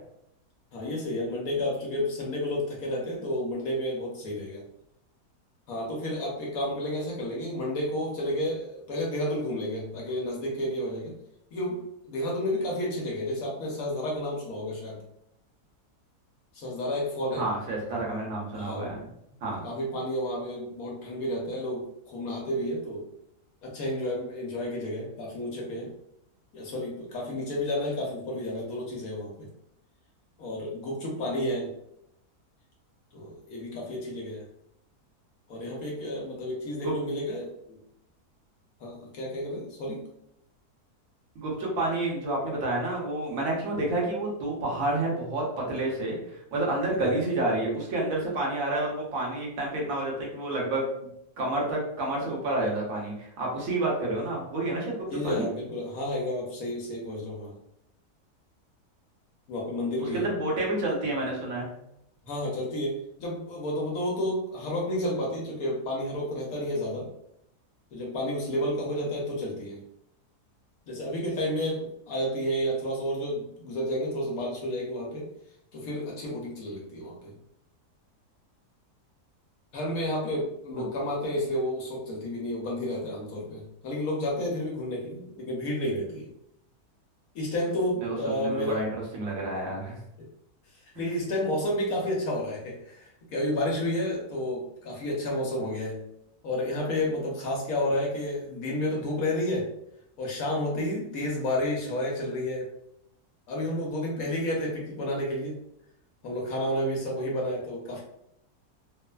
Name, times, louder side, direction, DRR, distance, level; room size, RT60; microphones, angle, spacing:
voice 1, 0.7-4.6 5.7-11.2 11.5-15.0 16.5-17.5 18.5-18.9 19.6-23.1 23.6-25.9 26.5-29.5 30.4-31.7 33.1-34.5 35.5-37.8 38.8-40.0 47.0-47.1 55.1-57.5 59.5-60.3 62.2-67.1 67.9-69.8 70.9-75.3 75.7-77.3 79.7-86.3 87.3-88.8 91.0-96.0 96.4-99.7 100.2-102.7 103.5-105.6 106.2-108.0, left 1 dB, 70° left, -2 dB, 1.0 m, -31 dB
voice 2, 17.3-19.1 19.4-19.7 36.8-36.9 41.3-51.1 51.4-55.5 60.0-61.7 80.7-80.9 88.0-88.9 89.1-90.0 90.9-91.2, right 2 dB, 60° right, -3 dB, 1.2 m, -29 dB
3.1 x 2.0 x 2.2 m, 0.78 s
omnidirectional pair, 1.7 m